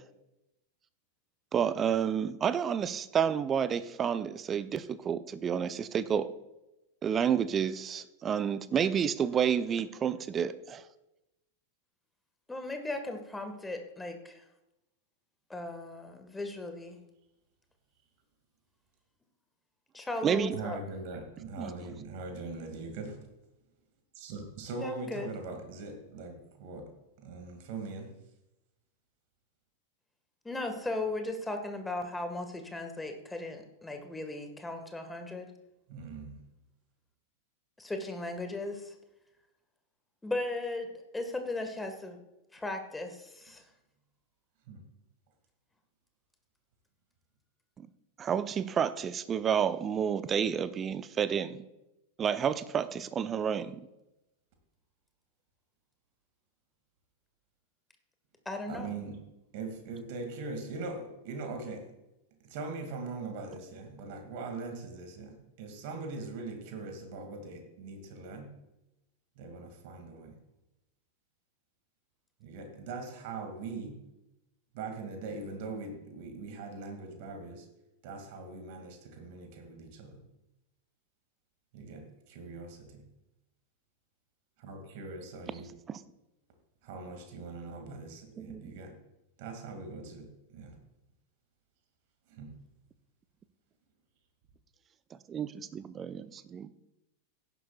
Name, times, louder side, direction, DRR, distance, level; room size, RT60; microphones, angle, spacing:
voice 1, 1.5-6.3 7.0-10.8 20.2-20.6 21.6-21.7 47.8-47.9 48.2-51.6 52.2-53.8 85.9-86.0 88.4-88.7 95.3-96.7, right 8 dB, 25° right, 14 dB, 0.6 m, -30 dB
voice 2, 12.5-14.4 15.5-17.0 19.9-20.8 24.8-25.3 30.4-35.5 37.8-38.9 40.2-42.2 42.5-43.6 58.4-58.9, left 2 dB, 10° left, 6 dB, 1.6 m, -37 dB
voice 3, 20.5-23.2 24.2-26.9 27.2-28.1 35.9-36.4 44.7-44.8 58.7-59.2 59.5-61.9 62.4-68.5 69.4-70.4 72.4-74.0 74.7-77.7 78.0-80.2 81.7-83.1 84.6-85.7 86.8-88.9 89.4-90.7 92.3-92.5, right 3 dB, 50° right, 4 dB, 2.2 m, -41 dB
16.5 x 11.0 x 2.4 m, 0.94 s
figure-of-eight pair, 90°, 0 cm